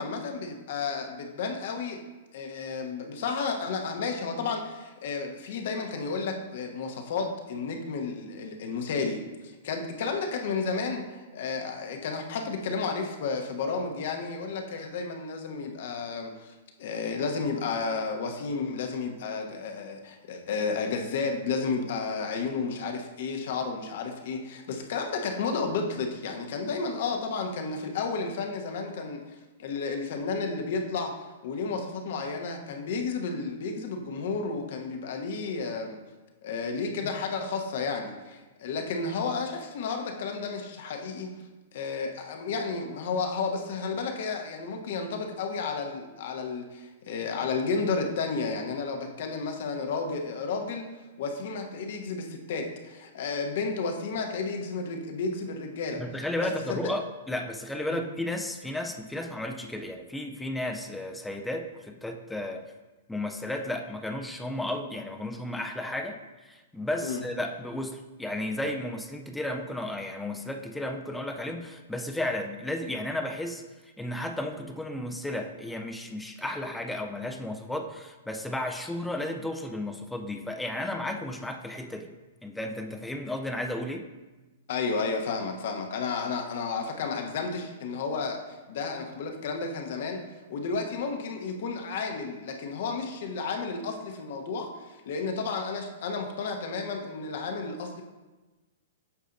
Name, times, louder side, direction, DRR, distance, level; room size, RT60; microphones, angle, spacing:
voice 1, 0.0-2.0 2.3-16.3 16.8-29.2 29.6-31.1 31.4-36.0 36.4-41.3 41.7-50.9 51.2-56.0 56.4-56.8 57.9-58.0 67.0-67.2 84.7-90.2 90.5-98.0, left 4 dB, 60° left, 3 dB, 1.0 m, -32 dB
voice 2, 55.9-62.7 63.1-82.1 82.4-84.1, left 1 dB, 5° left, 4 dB, 0.4 m, -33 dB
8.2 x 5.5 x 2.6 m, 1.2 s
hypercardioid pair, 155°, 0 cm